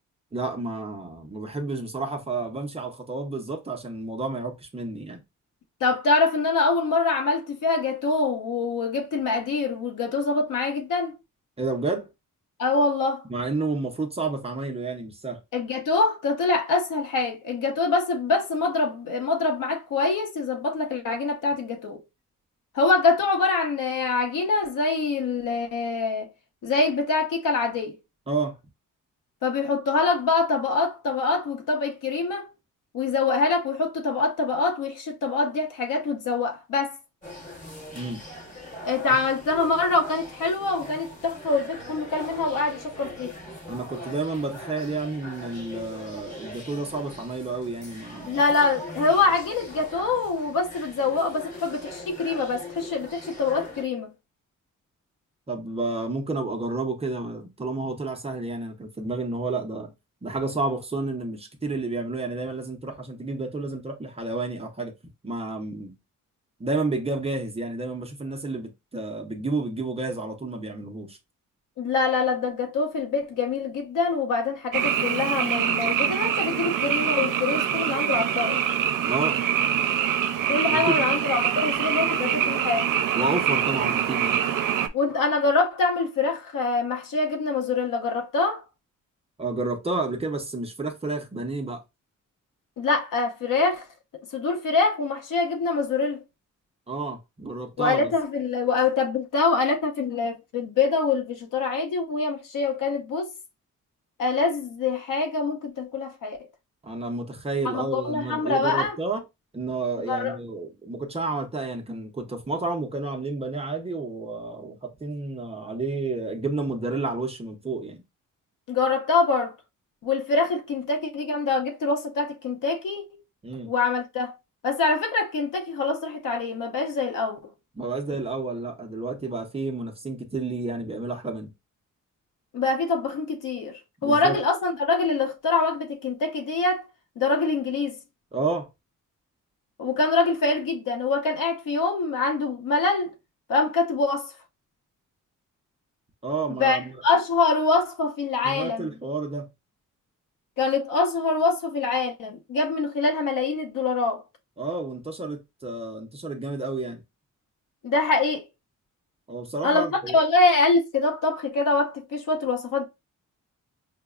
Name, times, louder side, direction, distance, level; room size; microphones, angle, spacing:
voice 1, 0.3-5.2 11.6-12.1 13.3-15.4 28.3-28.6 37.9-38.2 39.1-39.2 43.7-48.4 55.5-59.9 60.2-64.9 65.2-66.0 66.6-71.2 79.0-79.4 80.7-81.0 83.2-84.4 89.4-91.8 96.9-98.1 106.8-109.2 109.5-118.0 123.4-123.7 127.8-131.5 134.0-134.4 138.3-138.7 146.2-147.0 148.4-149.5 154.6-157.0 159.3-160.2, right 3 dB, 20° right, 0.5 m, -30 dB
voice 2, 5.8-11.1 12.6-13.2 15.5-22.0 22.7-26.3 26.6-27.9 29.4-32.5 32.9-37.0 38.8-43.4 48.3-54.1 71.8-78.6 80.5-82.9 84.9-88.6 92.8-93.9 94.3-96.2 97.8-103.3 104.2-106.4 107.7-109.0 110.1-110.4 118.7-119.5 120.0-123.0 123.7-124.4 124.6-127.5 132.5-136.9 137.2-137.9 139.8-143.1 143.5-144.3 146.5-148.9 150.6-154.2 157.8-158.4 159.6-162.8, left 3 dB, 85° left, 0.9 m, -24 dB
sound 1, 37.2-53.8, left 1 dB, 25° left, 1.1 m, -41 dB
Frog, 74.7-84.9, right 9 dB, 90° right, 0.5 m, -24 dB
5.6 x 2.0 x 2.3 m
wide cardioid pair, 170°, 31 cm